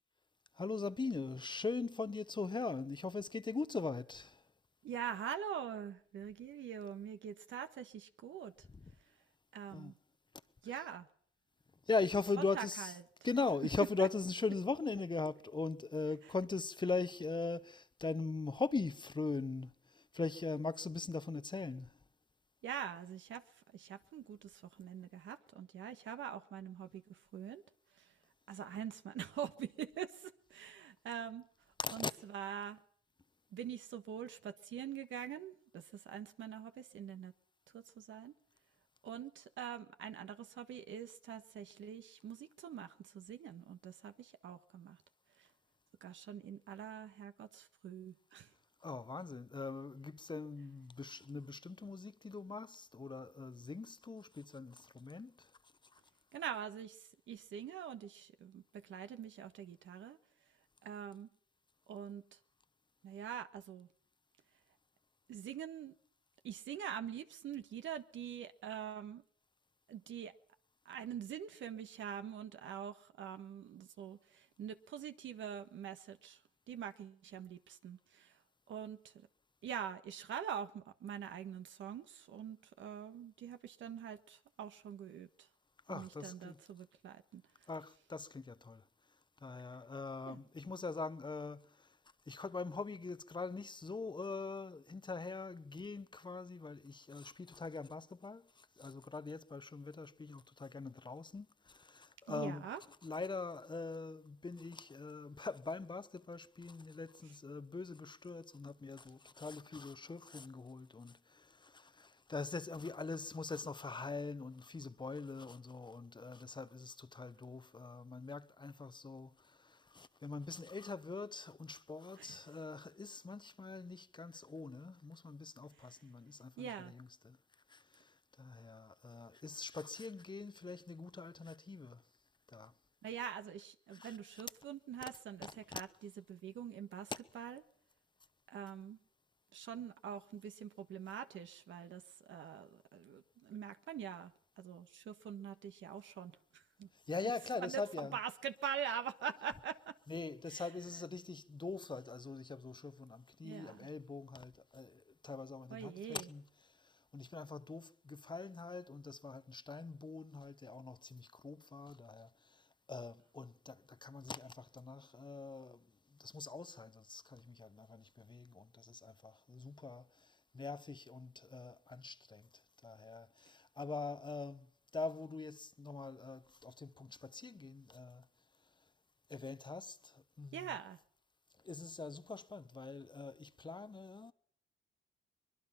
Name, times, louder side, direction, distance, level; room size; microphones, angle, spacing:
voice 1, 0.5-4.4 8.7-8.9 9.7-9.9 10.6-10.8 11.9-13.0 13.2-22.0 31.8-32.1 48.8-55.5 55.9-56.0 85.9-86.6 87.7-88.8 89.4-92.0 92.3-102.7 103.0-127.4 127.7-132.0 132.5-132.7 133.9-134.2 135.4-135.8 146.9-148.2 150.1-174.7 174.9-178.2 179.3-180.7 181.6-184.3, left 4 dB, 25° left, 1.0 m, -42 dB
voice 2, 4.8-8.5 9.5-9.9 10.6-11.1 12.5-12.9 14.0-14.1 22.6-23.4 23.7-27.6 28.0-28.1 28.5-31.5 31.9-32.0 32.3-32.8 33.5-37.3 37.7-38.3 39.0-45.0 46.0-48.5 56.3-60.2 60.8-61.3 61.9-62.2 63.0-63.9 65.3-65.9 66.4-69.2 69.9-70.3 70.8-76.4 76.7-78.3 78.7-79.1 79.6-85.3 85.9-87.4 90.3-90.4 102.3-102.8 122.2-122.3 126.6-126.9 133.0-135.5 135.7-137.6 138.5-139.0 139.5-142.0 142.3-144.3 144.6-146.9 147.6-147.8 148.1-149.9 150.5-150.6 153.4-153.9 155.7-156.3 180.5-181.0, right 9 dB, 70° right, 1.6 m, -44 dB
24.0 x 21.5 x 5.8 m
cardioid pair, 90°, 20 cm